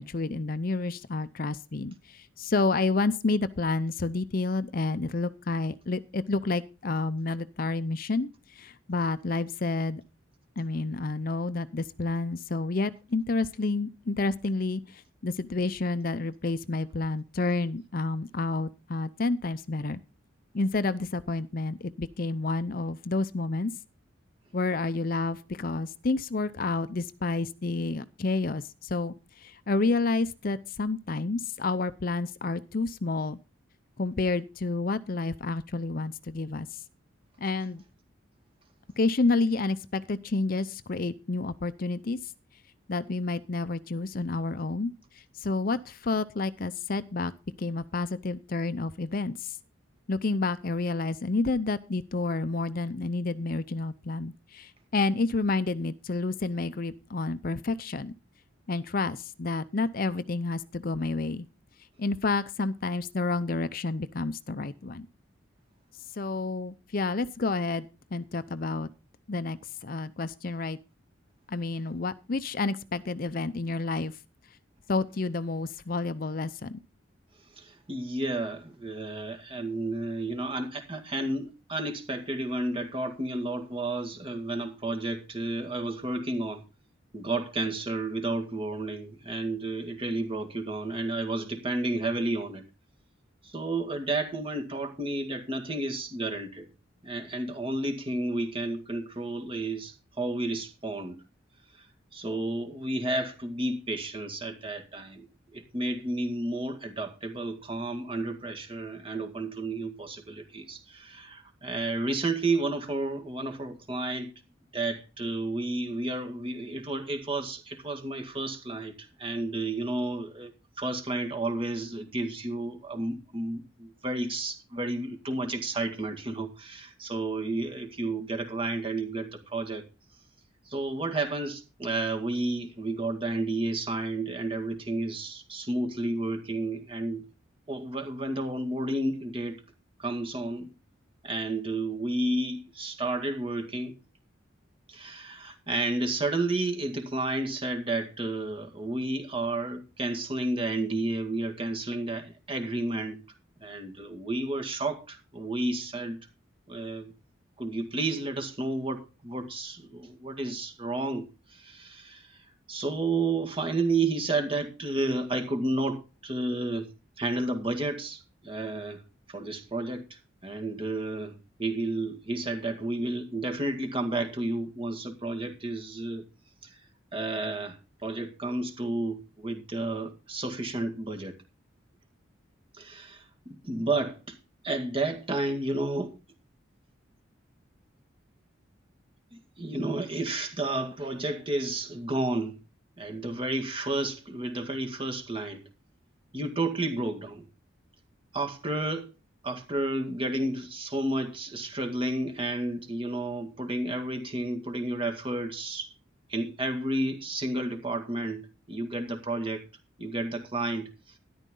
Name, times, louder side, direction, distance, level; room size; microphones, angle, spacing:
voice 1, 0.0-10.0 10.6-20.0 20.5-23.7 24.5-33.4 34.0-36.7 37.4-37.8 39.0-42.2 42.9-44.9 45.4-47.3 47.6-49.6 50.1-58.1 58.7-61.5 62.0-65.1 66.2-68.9 69.3-70.8 71.5-74.1 74.9-76.8, left 3 dB, 45° left, 0.6 m, -29 dB
voice 2, 77.6-86.6 87.1-92.6 93.4-96.7 97.0-101.2 101.8-101.9 102.1-105.3 105.5-114.3 114.7-120.5 120.8-129.9 130.7-137.2 137.7-139.6 140.0-140.7 141.2-143.9 144.9-153.2 153.6-156.2 156.7-157.1 157.6-162.4 162.7-166.9 167.2-169.0 169.3-176.2 176.6-176.7 177.1-181.4 182.8-184.4 184.6-186.2 189.3-192.6 193.0-195.7 196.3-197.4 198.3-199.1 199.4-205.9 206.3-209.6 210.0-210.9, right 2 dB, 25° right, 2.0 m, -31 dB
13.0 x 11.0 x 3.8 m
head